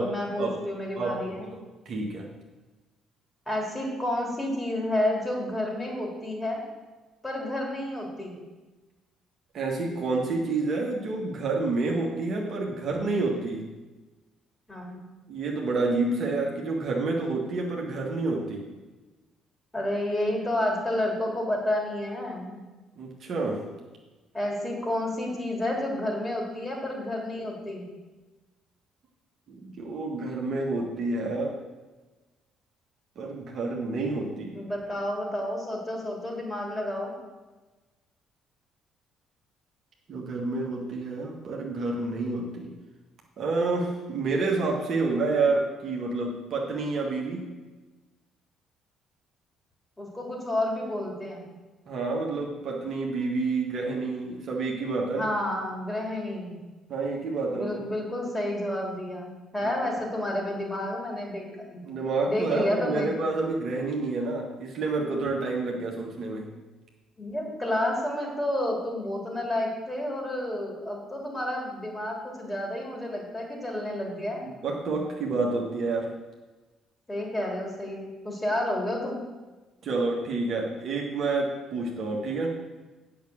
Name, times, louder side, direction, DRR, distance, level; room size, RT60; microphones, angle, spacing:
voice 1, 0.0-1.5 3.5-6.6 7.2-8.3 14.7-15.0 19.7-22.6 24.3-27.9 34.5-37.1 50.0-51.4 55.1-56.6 57.5-61.4 61.7-61.8 62.2-63.1 67.2-74.5 77.1-79.2, left 1 dB, 15° left, -1 dB, 3.2 m, -30 dB
voice 2, 1.8-2.3 9.5-13.6 15.3-18.6 23.0-23.6 29.5-31.5 33.1-34.6 40.1-42.7 43.4-47.5 51.9-55.2 56.9-57.9 59.6-59.7 61.8-66.4 74.4-76.1 79.8-82.6, right 3 dB, 45° right, -1 dB, 1.6 m, -29 dB
9.0 x 6.1 x 6.4 m, 1.2 s
figure-of-eight pair, 45°, 0 cm